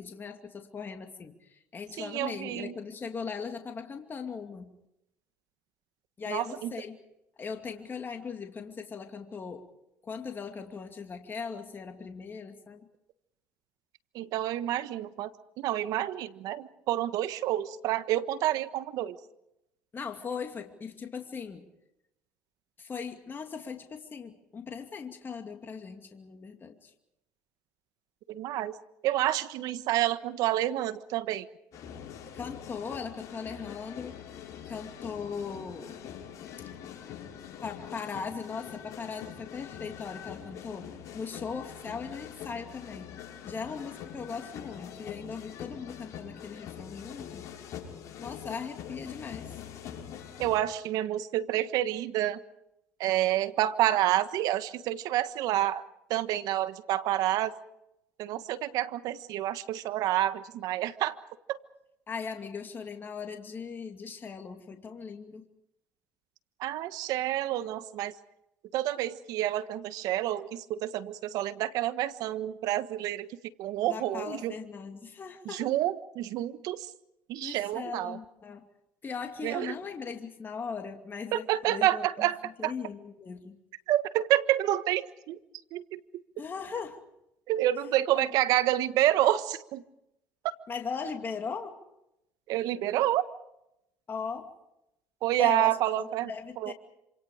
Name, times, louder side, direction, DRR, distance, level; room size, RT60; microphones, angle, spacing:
voice 1, 0.0-4.7 6.2-7.0 7.4-9.7 10.0-12.8 19.9-21.7 22.8-26.9 32.3-34.2 34.7-36.0 37.6-43.1 43.4-47.5 48.2-49.6 62.1-65.4 73.8-75.7 77.4-78.7 79.0-82.3 82.6-83.6 86.4-87.0 88.1-88.3 90.7-91.8 94.1-94.5 95.4-96.7, left 5 dB, 30° left, 4 dB, 2.6 m, -39 dB
voice 2, 2.0-2.7 6.3-6.7 14.1-15.3 15.6-19.2 28.3-28.8 29.0-31.5 50.4-52.4 53.0-55.8 56.1-57.5 58.2-61.2 61.5-61.6 66.6-68.1 68.7-73.3 73.6-74.5 75.4-76.9 77.3-78.2 79.4-79.7 81.3-82.7 83.9-85.4 85.7-86.2 87.5-89.8 92.5-93.2 95.2-96.3 96.6-96.7, right 13 dB, 65° right, 12 dB, 1.4 m, -28 dB
sound 1, 31.7-50.6, left 9 dB, 55° left, 6.4 m, -44 dB
27.0 x 26.5 x 5.0 m, 0.85 s
supercardioid pair, 85°, 7 cm